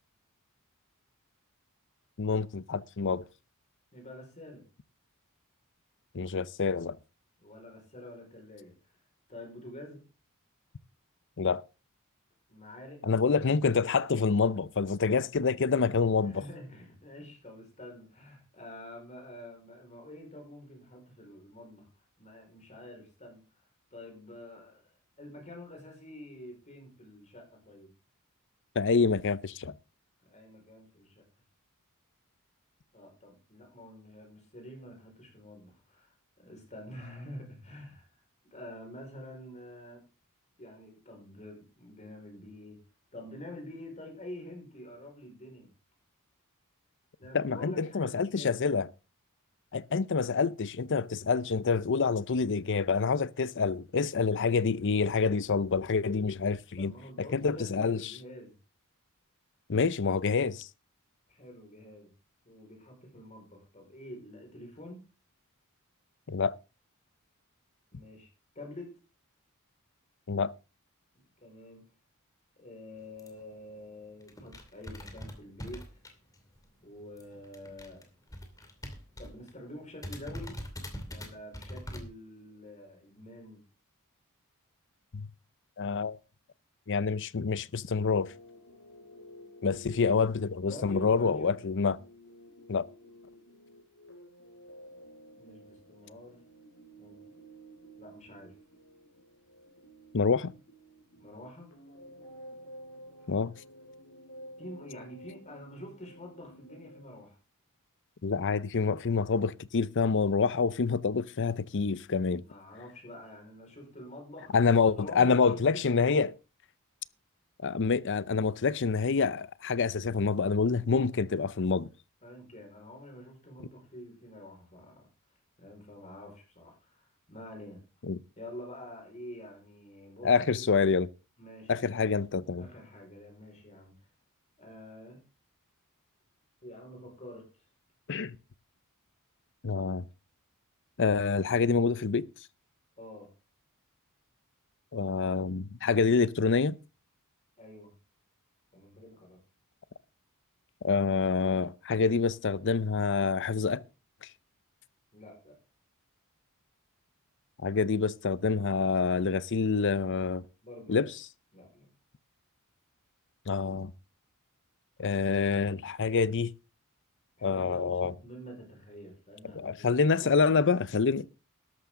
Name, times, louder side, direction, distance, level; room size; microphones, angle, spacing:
voice 1, 2.2-3.2 6.1-7.0 11.4-11.6 13.0-16.4 28.8-29.7 47.3-48.8 49.7-56.9 57.3-58.0 59.7-60.7 66.3-66.5 70.3-70.5 85.1-85.3 85.8-86.2 86.9-88.3 89.6-92.0 92.7-92.8 100.1-100.5 103.3-103.5 108.2-112.4 114.5-116.3 117.6-121.9 128.0-128.2 130.2-131.1 131.7-132.7 138.1-138.4 139.6-140.1 141.0-142.3 144.9-146.8 150.8-153.8 157.6-160.4 160.9-161.1 163.5-163.9 165.0-166.5 167.4-168.1 169.6-171.3, left 5 dB, 55° left, 0.6 m, -27 dB
voice 2, 3.9-4.6 7.4-9.0 9.3-10.0 12.5-13.1 16.3-27.9 30.2-31.2 32.9-38.2 38.5-40.0 40.6-42.8 43.1-45.7 47.2-48.5 56.8-58.5 61.3-62.1 62.4-65.0 67.9-68.3 68.5-68.9 71.4-71.8 72.6-75.9 76.8-78.0 79.2-80.6 81.1-83.6 89.6-90.0 90.7-91.5 95.4-96.4 97.0-97.2 98.0-98.6 101.2-101.7 104.6-107.4 112.4-114.5 114.9-116.3 122.2-125.1 125.6-127.8 128.4-130.6 131.4-131.9 132.6-133.9 134.6-135.2 136.6-137.7 143.0-143.3 147.6-147.9 148.7-149.4 155.1-155.5 160.6-161.1 161.5-161.9 167.4-170.3, left 1 dB, 35° left, 5.0 m, -47 dB
sound 1, 73.2-73.4 73.9-74.0 74.2-76.6 76.8-79.5 79.7-79.8 80.0-82.0, equal, 15° left, 2.7 m, -42 dB
sound 2, 88.2-107.0, equal, 75° left, 5.0 m, -52 dB
13.0 x 11.5 x 3.8 m
head